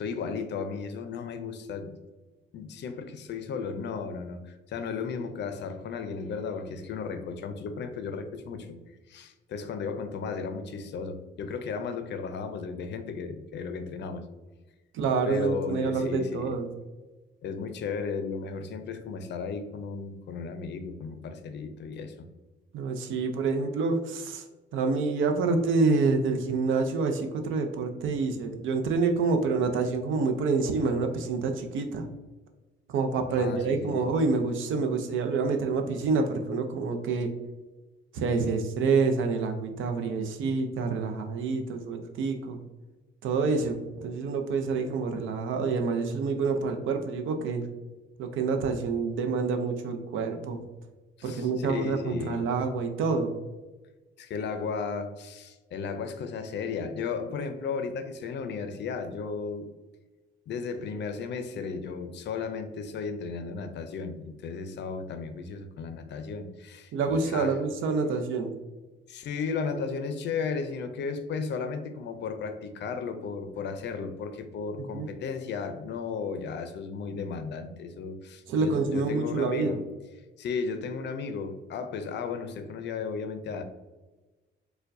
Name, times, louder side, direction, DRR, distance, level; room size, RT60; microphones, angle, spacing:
voice 1, 0.0-2.0 2.5-8.8 9.1-14.3 15.2-16.5 17.4-22.3 33.3-34.1 51.2-52.5 54.2-59.7 60.5-67.6 69.1-79.8 80.4-83.6, left 5 dB, 60° left, 9 dB, 0.5 m, -35 dB
voice 2, 14.9-16.7 22.7-24.4 24.7-32.1 32.9-37.3 38.1-42.6 43.2-47.7 48.2-50.6 51.2-53.3 66.9-68.5 74.9-75.1 78.5-79.8, right 4 dB, 80° right, 6 dB, 0.5 m, -27 dB
4.4 x 2.2 x 2.5 m, 1.2 s
cardioid pair, 90°, 20 cm